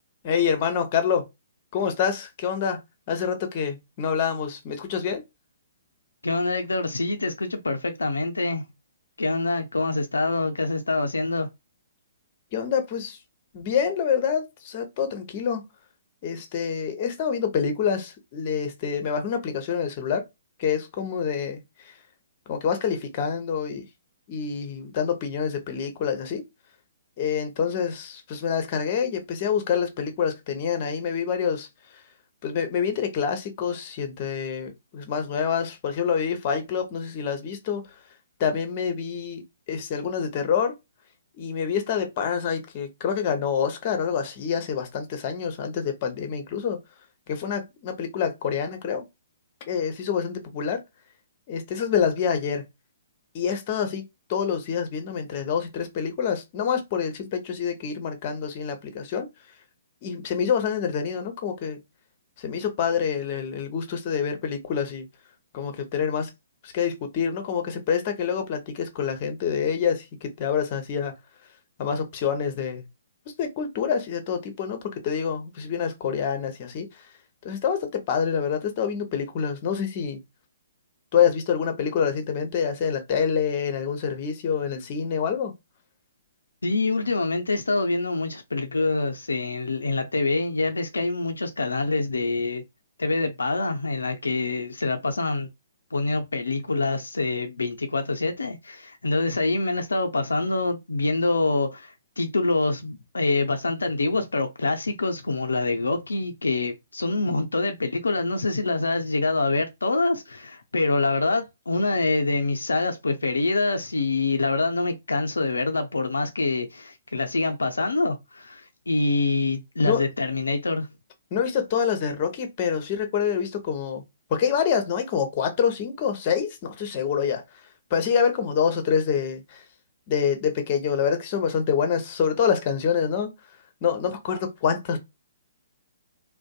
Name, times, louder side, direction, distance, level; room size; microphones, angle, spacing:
voice 1, 0.2-1.2 1.7-2.8 3.1-5.2 12.5-13.2 13.5-15.6 16.2-20.2 20.6-21.6 22.5-23.9 24.3-26.4 27.2-31.7 32.4-37.8 38.4-39.4 39.7-40.7 41.4-46.8 47.3-49.0 49.7-50.8 51.5-52.6 53.3-54.0 54.3-59.3 60.0-61.8 62.4-65.1 65.5-66.3 66.6-71.1 71.8-72.8 73.4-76.9 77.4-80.2 81.1-85.5 119.8-120.0 121.3-124.0 124.3-127.4 127.9-129.6 130.1-133.3 133.8-135.0, left 7 dB, 40° left, 0.7 m, -26 dB
voice 2, 6.2-8.6 9.2-11.5 86.6-92.6 93.0-95.5 95.9-120.9, left 3 dB, 85° left, 0.4 m, -25 dB
2.5 x 2.2 x 2.3 m
hypercardioid pair, 135°, 0 cm